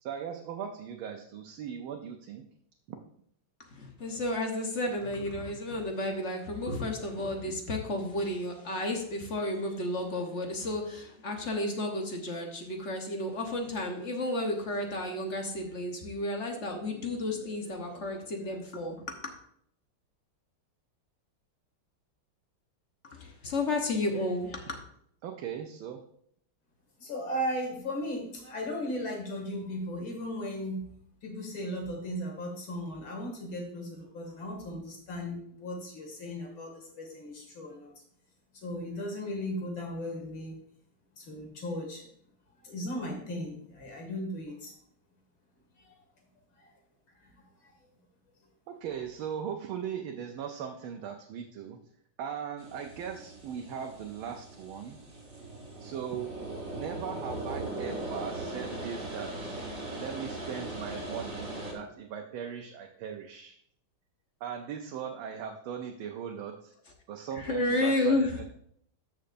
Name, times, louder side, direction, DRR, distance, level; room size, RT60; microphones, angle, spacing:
voice 1, 0.0-2.4 25.2-26.0 48.7-51.8 52.2-55.0 55.8-56.4 56.7-59.6 60.0-63.6 64.4-66.7 67.1-68.5, right 8 dB, 80° right, 3 dB, 1.6 m, -39 dB
voice 2, 3.7-19.3 23.0-24.8 67.4-68.3, left 1 dB, 40° left, 3 dB, 1.2 m, -32 dB
voice 3, 27.0-30.9 31.2-37.9 38.5-40.6 41.2-42.1 42.6-44.7 45.8-45.9 46.6-46.7 47.2-47.3 47.6-47.7, equal, 70° left, 0 dB, 3.0 m, -36 dB
sound 1, 52.6-61.7, right 2 dB, 55° right, 2.8 m, -39 dB
13.5 x 6.4 x 2.6 m, 0.67 s
omnidirectional pair, 2.2 m